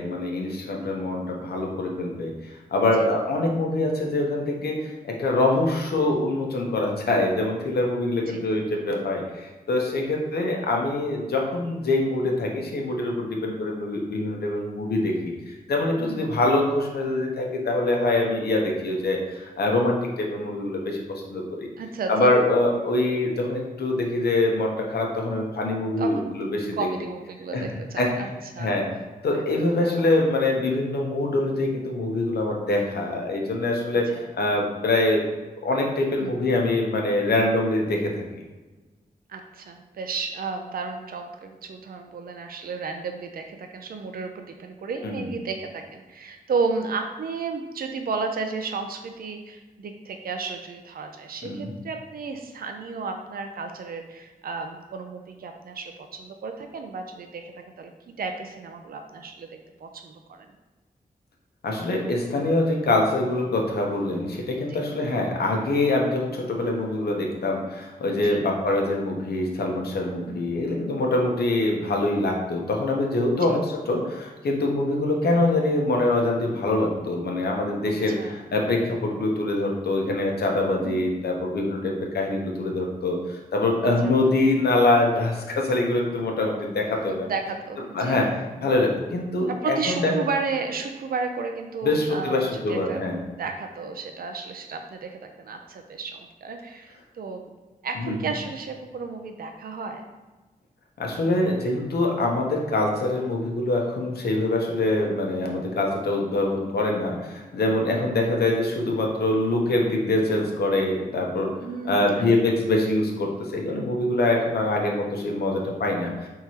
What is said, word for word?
মানে ইনস্টাগ্রামটার মনটা ভালো করে ফেলবে। আবার জি। আ অনেক মুভি আছে যে ওখান থেকে একটা রহস্য উন্মোচন করা যায়। যেমন থ্রিলার মুভিগুলো জি। কিন্তু ওই টাইপের হয়। তো সেক্ষেত্রে আমি যখন যেই মুডে থাকি সেই মুডের উপর ডিপেন্ড করে মুভি বিভিন্ন টাইপের মুভি দেখি। যেমন একটু যদি ভালো ইমোশনাল যদি থাকি তাহলে হয় আমি ইয়া দেখি ওই যে আ রোমান্টিক টাইপের মুভিগুলো বেশি পছন্দ করি। আচ্ছা, আচ্ছা। আবার আ ওই যখন একটু দেখি যে মনটা খারাপ তখন আমি ফানি তখন মুভিগুলো বেশি দেখি। কমেডি মুভিগুলো দেখতে চান। আচ্ছা। হ্যাঁ, তো এভাবে আসলে মানে বিভিন্ন মুড অনুযায়ী কিন্তু মুভিগুলো আমার দেখা। এইজন্য আসলে জি। আ প্রায় অনেক টাইপের মুভি আমি মানে randomly দেখে থাকি। আচ্ছা, বেশ আ দারুণ চমৎকার কিছু উদাহরণ বললেন। আসলে randomly দেখে থাকেন। আসলে মুডের উপর ডিপেন্ড করেই হুম, হুম। মেইনলি দেখে থাকেন। তো উম, আপনি যদি বলা যায় যে সংস্কৃতি দিক থেকে আসলে যদি ধরা যায়, হুম, হুম। সেক্ষেত্রে আপনি স্থানীয় আপনার কালচারের আম কোন মুভি কি আপনি আসলে পছন্দ করে থাকেন? বা যদি দেখে থাকেন তাহলে কি টাইপের সিনেমাগুলো আপনি আসলে দেখতে পছন্দ করেন? আসলে স্থানীয় যে কালচার গুলোর কথা বললেন, সেটা কিন্তু জি, আসলে হ্যাঁ, আগে আমি যখন ছোটবেলায় মুভিগুলো দেখতাম, ওই যে জি। বাপ্পারাজের মুভি, সালমান শাহর মুভি, এগুলো কিন্তু মোটামুটি ভালোই লাগতো। তখন আমি যেহেতু জি, অনেক ছোট, কিন্তু মুভিগুলো কেন জানি মনের অজান্তে ভালো লাগতো। মানে আমাদের দেশের আচ্ছা। আ প্রেক্ষাপটগুলো তুলে ধরতো। এখানে চাঁদাবাজি, তারপর বিভিন্ন টাইপের কাহিনীগুলো তুলে ধরতো। তারপর আ আচ্ছা। নদী, নালা, গাছ-গাছালি এগুলো কিন্তু মোটামুটি দেখাতো ওখানে। দেখাতো। তো জি। হ্যাঁ, ভালোই লাগতো। কিন্তু আর প্রতি এখন দেখা শুক্রবারে, শুক্রবারে করে কিন্তু আ বৃহস্পতিবার, যদি শুক্রবার একটা হ্যাঁ। দেখাতো সেটা আসলে সেটা আপনি দেখে থাকতেন। আচ্ছা বেশ চমৎকার। তো এখন হুম, কি হুম। আসলে সেরকম কোনো মুভি দেখা হয়? আসলে যেহেতু আমাদের কালচারের মুভিগুলো এখন সেইভাবে আসলে মানে আমাদের কালচারটা উদ্ভাবন করে না। যেমন এখন দেখা যায় যে শুধুমাত্র লুকের দিক দিয়ে চেঞ্জ করে। তারপর উম আ হ্যাঁ, ভি এফ এক্স বেশি ইউজ করতেছে। এই কারণে মুভিগুলো এখন আর আগের মতো সেই মজাটা পাই না।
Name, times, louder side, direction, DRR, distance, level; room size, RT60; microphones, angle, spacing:
voice 1, 0.0-2.3 2.7-15.3 15.7-21.7 22.1-26.8 27.5-27.6 28.0-28.1 28.6-28.9 29.2-35.2 35.6-38.4 45.0-45.3 51.4-51.7 61.6-87.1 87.9-90.1 91.8-93.2 98.0-98.2 101.0-111.5 111.8-116.3, left 2 dB, 85° left, 0 dB, 0.8 m, -24 dB
voice 2, 16.0-16.4 21.8-22.4 26.0-26.2 26.8-28.3 28.5-28.8 29.3-30.0 36.2-36.4 39.3-59.5 59.8-60.5 64.7-64.8 68.1-68.4 70.2-70.5 73.3-73.6 78.1-78.4 80.8-81.1 84.0-84.1 87.1-88.2 89.5-93.0 93.4-97.5 97.8-100.1 107.8-108.1 111.6-112.3, right 4 dB, 70° right, 5 dB, 0.4 m, -33 dB
4.6 x 3.6 x 2.8 m, 1.2 s
cardioid pair, 60°, 16 cm